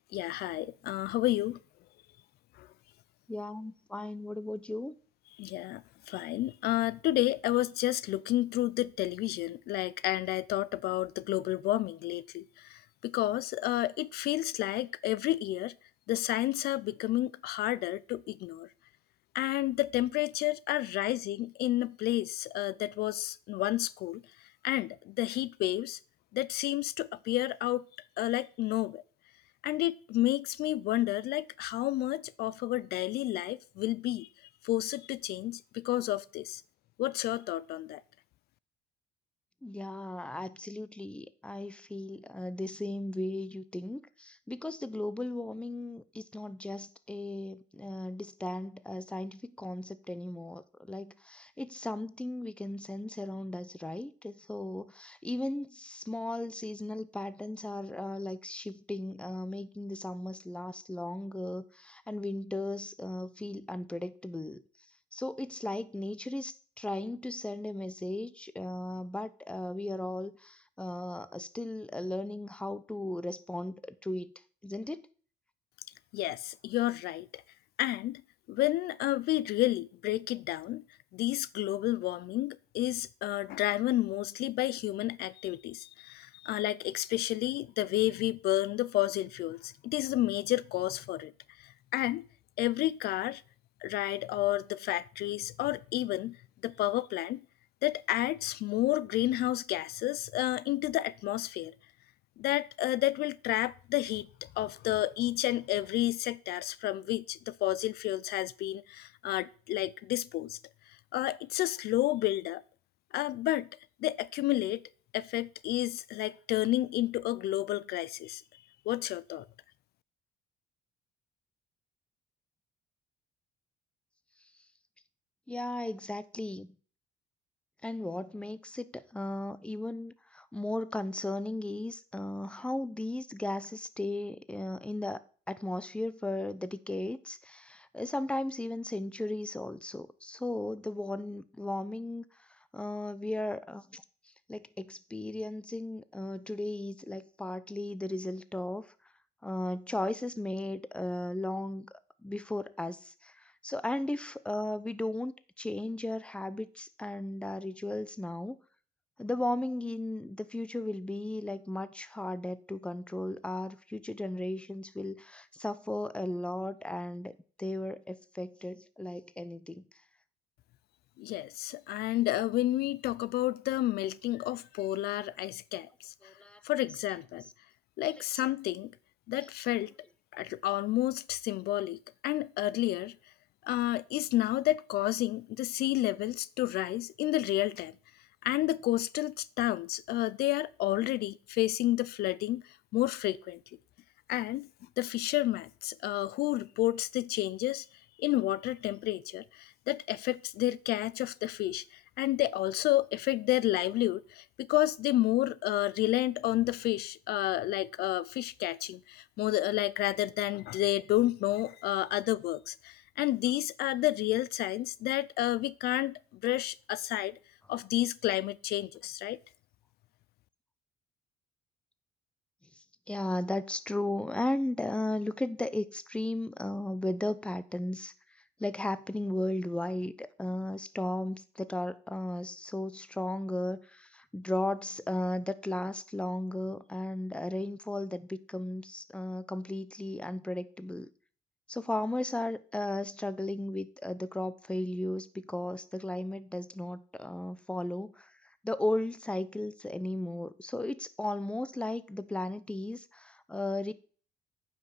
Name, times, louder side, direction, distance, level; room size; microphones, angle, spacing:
voice 1, 0.1-1.6 2.6-2.7 5.4-15.7 16.1-18.7 19.3-24.2 24.6-26.0 26.3-27.8 28.2-29.0 29.6-34.3 34.6-36.6 37.0-38.0 76.1-77.4 77.8-78.2 78.5-80.8 81.1-91.3 91.6-92.2 92.6-93.4 93.8-96.4 96.6-97.4 97.8-101.7 102.4-104.3 104.6-110.6 111.1-112.6 113.1-113.7 114.0-114.8 115.1-118.4 118.9-119.4 171.2-176.1 176.6-177.4 178.0-178.9 179.3-179.9 180.3-182.0 182.2-183.1 183.6-187.9 188.4-192.6 192.9-193.6 194.3-194.7 195.0-197.9 198.2-201.8 202.2-217.3 217.7-219.4, left 15 dB, 70° left, 0.4 m, -30 dB
voice 2, 3.3-4.9 39.6-64.6 65.1-74.3 74.6-75.0 125.5-126.7 127.8-135.2 135.5-142.2 142.7-144.0 144.5-148.9 149.4-151.9 152.2-153.3 153.6-155.3 155.6-158.6 159.2-169.8 176.2-177.5 178.1-178.5 179.4-179.5 223.1-228.1 228.6-241.1 241.7-248.3 248.6-253.9, left 1 dB, 5° left, 0.7 m, -36 dB
9.4 x 5.8 x 5.9 m
cardioid pair, 110°, 17 cm